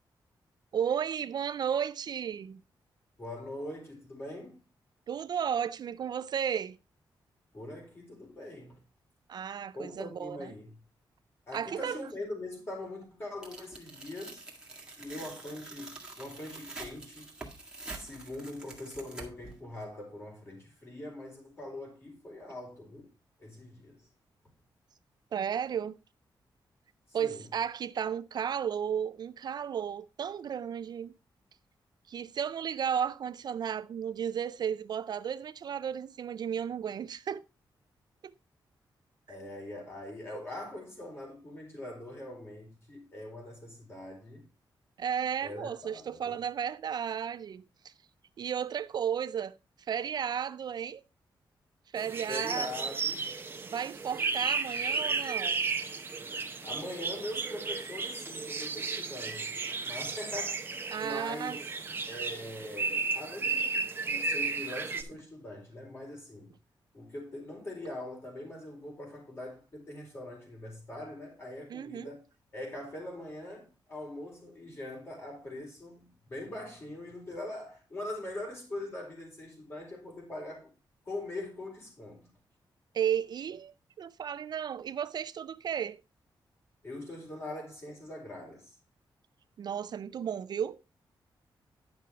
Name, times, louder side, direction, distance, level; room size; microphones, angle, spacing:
voice 1, 0.7-2.6 5.1-6.8 9.3-10.5 11.5-12.1 25.3-26.0 27.1-31.1 32.1-37.4 38.2-38.3 45.0-47.9 48.4-49.5 49.9-51.0 51.9-52.7 53.7-55.6 60.9-61.6 71.7-72.1 82.9-86.0 89.6-90.8, right 8 dB, 55° right, 0.4 m, -33 dB
voice 2, 3.2-4.6 7.5-8.8 9.7-10.8 11.5-14.5 15.0-17.3 17.9-23.1 23.4-24.1 27.1-27.5 39.3-44.5 45.4-46.4 52.3-53.3 56.6-59.5 59.8-61.7 62.1-66.5 66.9-72.2 72.5-80.7 81.1-82.3 86.8-88.8, left 1 dB, 30° left, 4.4 m, -42 dB
Tearing, 13.4-19.5, right 2 dB, 10° right, 1.9 m, -46 dB
sound 1, 52.0-65.0, right 4 dB, 25° right, 0.9 m, -34 dB
10.5 x 6.0 x 4.5 m
wide cardioid pair, 170°, 9 cm